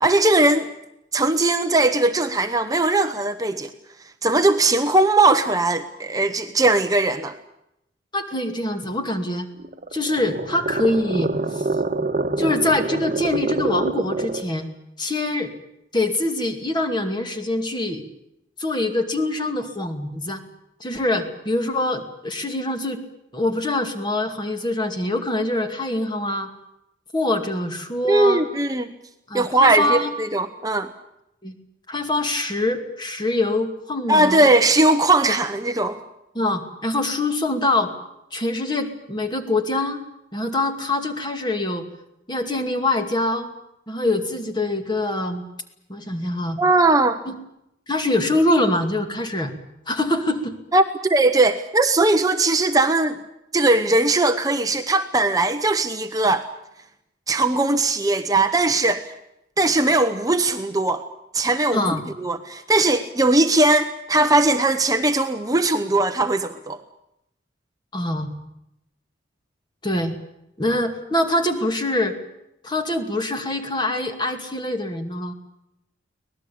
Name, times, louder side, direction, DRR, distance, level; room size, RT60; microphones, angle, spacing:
voice 1, 0.0-0.7 1.1-3.7 4.2-7.4 28.1-28.9 29.3-30.9 34.1-36.0 46.6-47.2 50.7-53.2 53.5-56.5 57.3-59.1 59.6-61.0 61.3-66.8, right 2 dB, 20° right, 8 dB, 0.9 m, -19 dB
voice 2, 8.1-9.5 9.9-11.7 12.4-14.7 15.0-15.5 15.9-18.0 18.6-20.4 20.8-23.0 23.3-26.5 27.1-28.4 29.3-30.1 31.4-31.6 31.9-34.5 36.3-37.9 38.3-40.0 40.3-41.8 42.3-43.5 43.9-45.4 45.9-46.6 47.3-47.4 47.9-49.5 49.9-50.6 61.7-62.0 67.9-68.3 69.8-70.1 70.6-72.2 72.6-75.3, left 1 dB, 25° left, 6 dB, 2.4 m, -24 dB
sound 1, 9.6-14.6, right 3 dB, 40° right, 1.3 m, -26 dB
24.5 x 19.0 x 8.6 m, 0.83 s
head